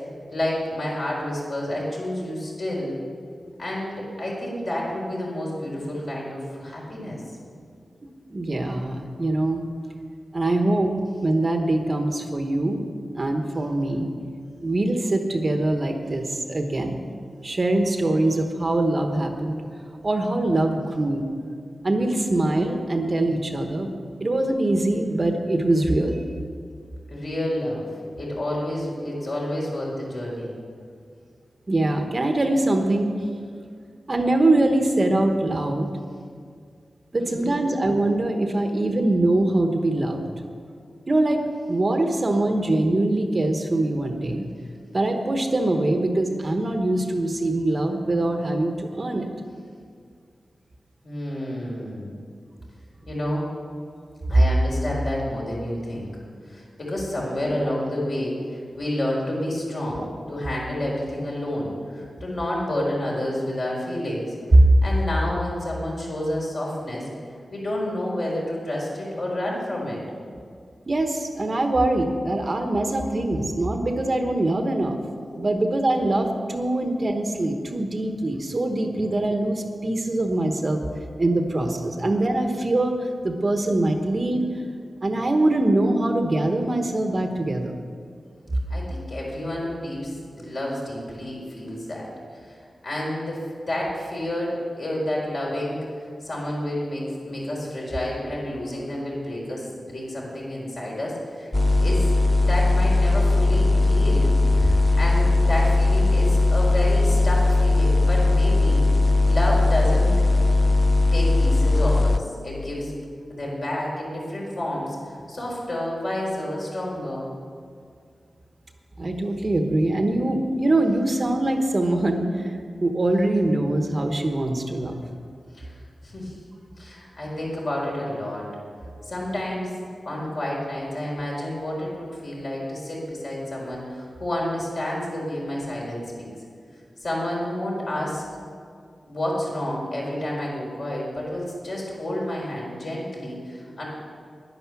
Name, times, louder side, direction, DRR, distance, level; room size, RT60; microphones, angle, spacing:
voice 1, 0.3-2.9 3.6-7.2 27.1-27.9 28.2-30.5 37.2-37.7 51.0-52.2 53.1-53.5 54.3-56.1 56.4-64.3 64.8-67.1 67.5-70.0 73.3-73.5 75.3-75.4 76.0-76.2 82.0-82.1 88.7-95.8 96.2-101.5 101.8-102.1 102.5-110.1 111.1-113.0 113.3-117.3 125.6-125.8 126.0-126.3 126.8-128.5 129.0-129.8 130.1-136.3 137.0-138.2 139.1-143.8, left 1 dB, 55° left, -4 dB, 4.3 m, -30 dB
voice 2, 8.3-9.6 10.3-10.9 11.2-12.8 13.2-14.1 14.6-17.0 17.4-19.6 20.0-21.2 21.8-23.9 24.2-26.3 31.7-33.1 34.1-35.9 37.1-40.2 41.1-44.4 44.9-49.3 57.6-57.7 60.0-60.1 64.5-64.7 70.9-75.0 75.3-80.8 81.2-84.4 85.0-87.8 119.0-125.0, right 2 dB, 35° right, 4 dB, 1.1 m, -23 dB
sound 1, 101.5-112.2, left 2 dB, 15° left, 0.3 m, -19 dB
10.5 x 10.5 x 7.1 m, 2.2 s
wide cardioid pair, 120°, 0 cm